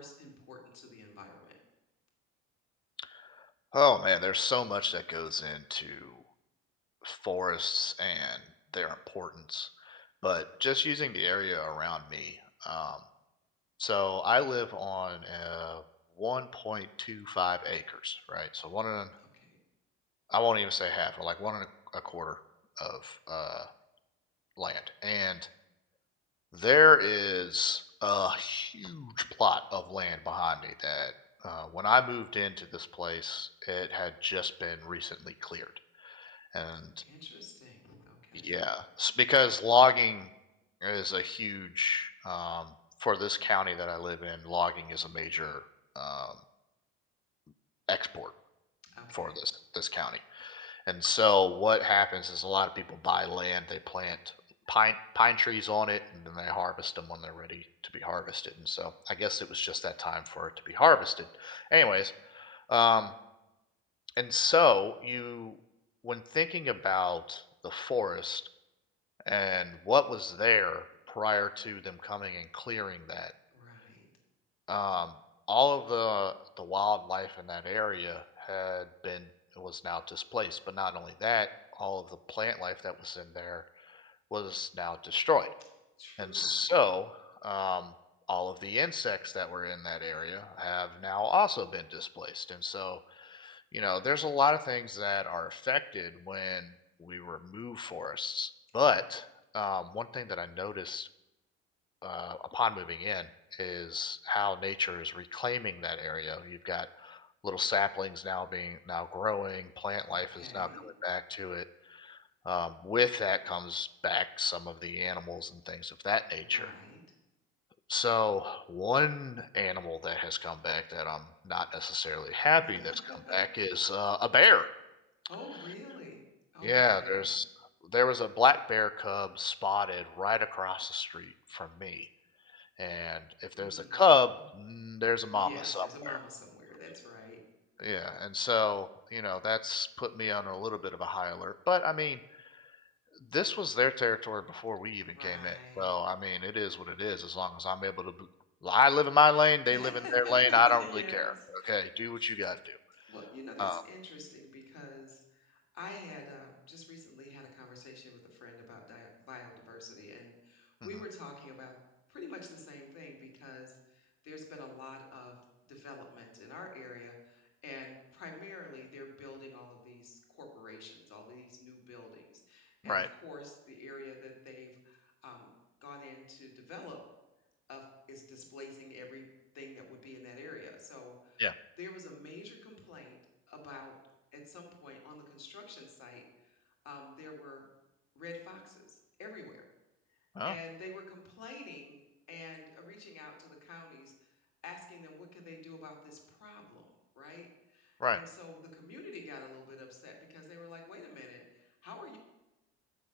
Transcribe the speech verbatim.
Is important to the environment? Oh man, there's so much that goes into forests and their importance. But just using the area around me, um, so I live on uh, one point two five acres, right? So one and Okay. I won't even say half, but like one and a, a quarter of uh, land, and there is a huge plot of land behind me that uh, when I moved into this place, it had just been recently cleared. And Interesting. Okay. yeah, s- because logging is a huge, um, for this county that I live in, logging is a major um, export for Okay. this this county. And so what happens is a lot of people buy land, they plant pine pine trees on it, and then they harvest them when they're ready to be harvested. And so I guess it was just that time for it to be harvested. Anyways, um, and so you when thinking about the forest and what was there prior to them coming and clearing that, Right. um, all of the the wildlife in that area had been was now displaced. But not only that, all of the plant life that was in there was now destroyed. And True. so um, all of the insects that were in that area have now also been displaced. And so, you know, there's a lot of things that are affected when we remove forests. But um, one thing that I noticed uh, upon moving in is how nature is reclaiming that area. You've got little saplings now being now growing, plant life is now coming Okay. back to it. Um, with that comes back some of the animals and things of that nature. Right. So one animal that has come back that I'm not necessarily happy that's come back is uh, a bear. Oh, really? Yeah, Okay. there's there was a black bear cub spotted right across the street from me. And if there's a Mm. cub, mm, there's a mama Yes, there's a somewhere. mama somewhere. That's right. Yeah, and so, you know, that's put me on a little bit of a high alert. But I mean, this was their territory before we even came in. Right. So, I mean, it is what it is. As long as I'm able to, b- I live in my lane, they live in their lane. I don't really care. Yes. Okay, do what you got to do. Well, you know, that's Um, interesting because I had uh, just recently had a conversation with a friend about di- biodiversity, and we mhm, were talking about pretty much the same thing because there's been a lot of development in our area, and primarily they're building all of these corporations, all of these new buildings. And of right. course, the area that they've um, gone in to develop of is displacing everything that would be in that area. So Yeah. there was a major complaint about at some point on the construction site, um, there were red foxes everywhere. Oh, And they were complaining and uh, reaching out to the counties, asking them what could they do about this problem, right? right. And so the community got a little bit upset because they were like, wait a minute, how are you?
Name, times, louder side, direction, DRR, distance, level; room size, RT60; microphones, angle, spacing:
voice 1, 0.0-1.6 19.2-19.6 37.0-38.6 48.8-49.4 73.5-74.1 86.0-86.6 110.0-110.8 116.4-117.0 123.1-123.3 125.3-126.2 126.5-127.3 133.5-134.0 135.3-137.4 145.0-145.9 149.7-150.5 150.8-152.0 153.1-161.7 162.1-175.5 175.8-177.0 177.7-179.3 179.5-181.4 181.8-183.2 183.5-183.9 184.3-187.7 188.2-189.6 190.1-192.0 192.3-196.8 197.2-202.2, left 3 dB, 55° left, 2 dB, 2.0 m, -48 dB
voice 2, 3.0-3.5 3.7-6.2 7.0-8.4 8.7-13.0 13.8-15.8 16.2-19.1 20.3-21.7 21.9-22.4 22.8-23.7 24.6-25.5 26.5-31.1 31.4-35.7 36.0-37.0 38.4-40.3 40.8-42.7 43.0-45.7 46.0-46.4 47.9-48.3 49.1-54.3 54.7-57.7 57.9-63.1 64.2-65.6 66.0-68.4 69.3-73.3 74.7-75.2 75.5-79.3 79.6-84.0 84.3-85.5 86.2-87.9 88.3-96.7 97.0-101.1 102.0-112.2 112.5-116.7 117.9-122.9 123.3-124.7 126.6-127.4 127.8-132.1 132.5-136.2 137.8-142.5 143.3-148.3 148.6-151.3 151.7-152.8 153.6-153.8 172.9-173.1 181.4-181.5 190.4-190.5 198.0-198.2, left 5 dB, 15° left, 17 dB, 0.3 m, -30 dB
6.8 x 6.0 x 6.4 m, 0.96 s
hypercardioid pair, 60°, 31 cm